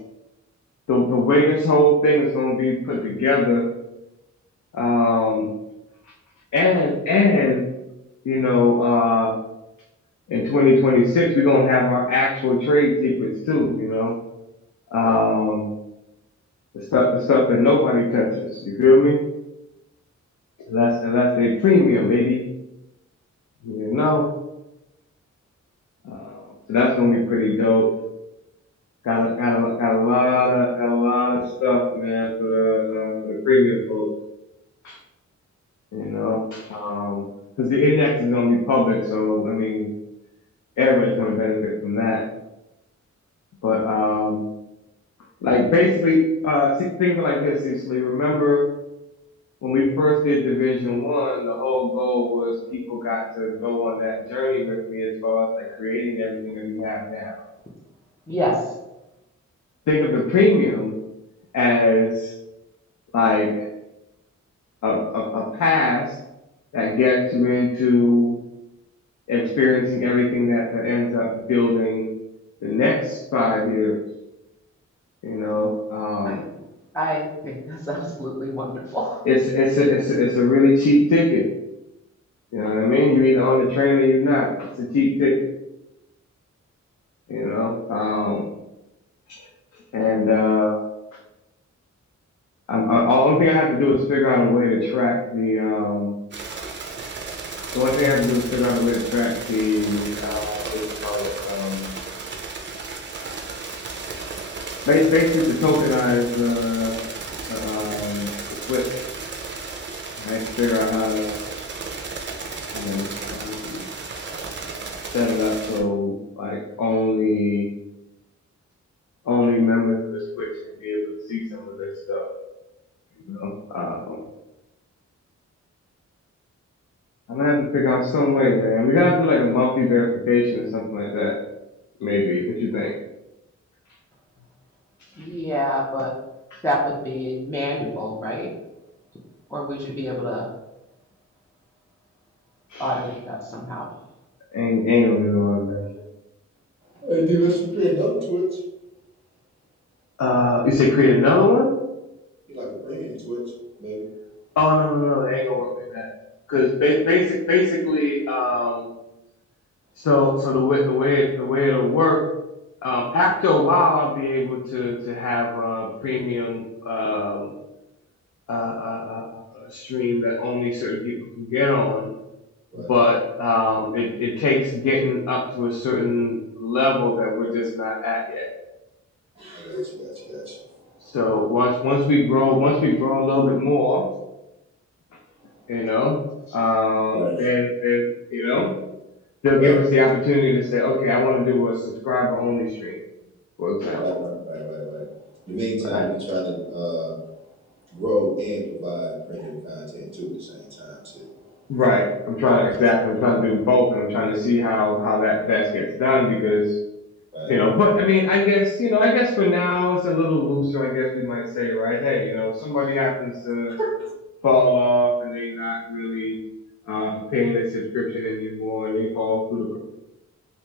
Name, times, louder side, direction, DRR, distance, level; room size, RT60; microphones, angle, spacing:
voice 1, 0.9-3.7 4.7-5.5 6.5-7.7 8.2-9.4 10.3-14.1 14.9-15.7 16.7-19.2 20.7-22.5 23.6-24.3 26.0-27.9 29.0-34.1 34.8-35.0 35.9-37.3 37.6-39.9 40.8-42.3 43.6-44.4 45.4-48.7 49.6-57.4 59.9-60.9 61.5-62.3 63.1-63.7 64.8-66.2 66.7-68.4 69.3-72.1 72.6-74.0 75.2-76.4 79.3-81.5 82.5-85.5 87.3-88.5 89.3-89.5 89.9-90.8 92.7-96.1 97.7-101.9 104.9-107.0 107.5-108.3 108.7-109.0 110.2-111.3 112.7-113.9 115.1-117.7 119.3-120.5 120.8-122.3 123.3-124.2 127.3-131.4 132.0-133.0 136.5-136.6 142.7-142.9 144.5-145.9 150.2-151.7 154.6-156.1 156.5-158.9 160.0-162.2 162.8-167.5 168.5-172.1 172.8-178.5 181.1-184.0 185.7-186.2 186.5-188.7 189.4-193.0 193.6-194.0 195.9-196.0 201.7-206.8 207.5-213.7 214.4-216.4 216.9-219.8, left 2 dB, 75° left, 0 dB, 0.5 m, -21 dB
voice 2, 58.3-58.6 76.2-76.4 76.9-79.2 135.2-136.1 136.6-138.5 139.5-140.5 142.8-143.9, equal, 10° left, -6 dB, 0.5 m, -26 dB
sound 1, 96.3-115.8, right 4 dB, 40° right, 0.5 m, -33 dB
voice 3, 146.9-148.6 152.5-153.4 153.8-154.0 156.9-157.2 172.7-172.9 179.3-180.6 187.1-187.4 189.6-189.8 194.0-195.0 195.5-197.2 197.9-201.3 202.7-202.8 207.3-207.5 213.8-214.1, equal, 20° right, -4 dB, 1.4 m, -27 dB
3.0 x 2.8 x 3.3 m, 0.91 s
wide cardioid pair, 140°, 29 cm